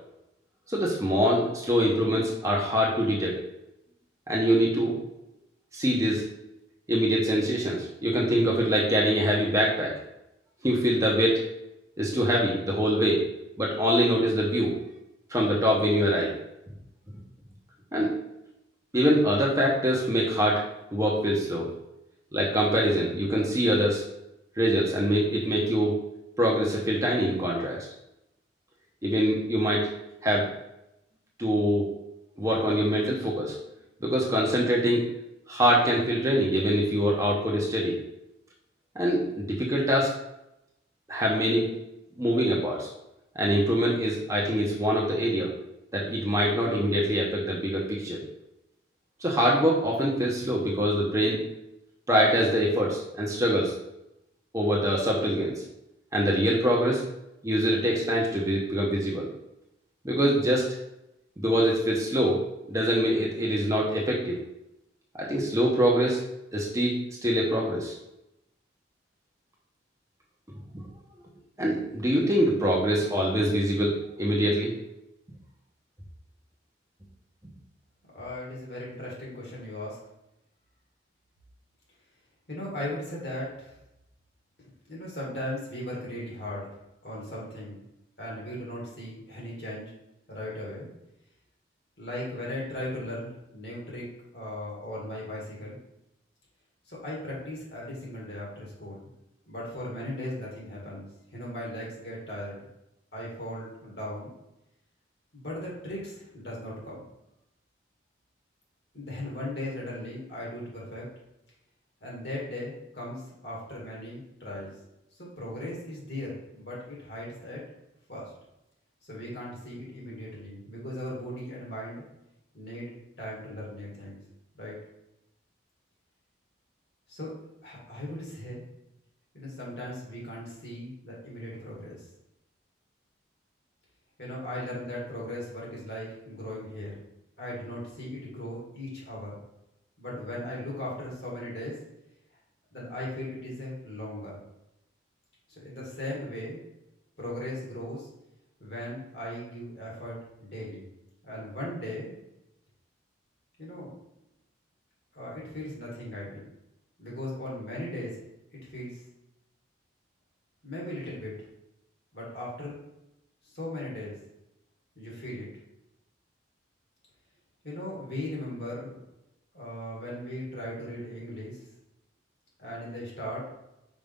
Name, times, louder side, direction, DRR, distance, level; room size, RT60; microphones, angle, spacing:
voice 1, 0.7-3.4 4.3-4.9 5.7-6.2 6.9-9.9 10.6-11.4 12.0-13.2 13.6-14.8 15.3-16.3 17.9-18.1 18.9-20.6 20.9-21.7 22.3-24.0 24.6-25.9 26.4-27.8 29.0-29.9 30.2-30.5 31.4-31.9 32.4-33.5 34.0-35.0 35.5-38.0 38.9-40.1 41.1-41.7 42.2-42.9 43.3-45.5 45.9-48.2 49.2-51.4 52.1-53.7 54.5-55.6 56.1-57.0 57.4-59.3 60.0-60.6 61.4-62.4 62.7-64.4 65.2-66.2 66.5-67.9 70.7-70.8 71.6-74.7, equal, 15° right, -3 dB, 0.9 m, -24 dB
voice 2, 78.1-80.0 82.5-83.7 84.9-86.7 87.0-87.8 88.2-89.9 90.3-90.9 92.0-94.1 94.3-95.8 96.9-99.1 99.5-102.6 103.1-104.3 105.3-107.1 108.9-111.1 112.0-114.7 115.2-117.6 118.1-118.3 119.0-122.0 122.5-124.2 124.5-124.8 127.1-127.3 127.6-128.7 129.3-132.0 134.2-137.0 137.4-139.4 140.0-141.8 142.7-144.4 145.5-146.6 147.2-148.1 148.6-150.8 151.2-152.1 153.6-153.9 155.1-156.4 157.0-158.1 158.5-159.0 160.6-161.3 162.1-162.8 163.5-164.1 165.0-165.5 167.6-169.0 169.5-171.6 172.6-173.5, left 1 dB, 60° left, -5 dB, 2.3 m, -37 dB
5.3 x 5.0 x 3.6 m, 0.87 s
head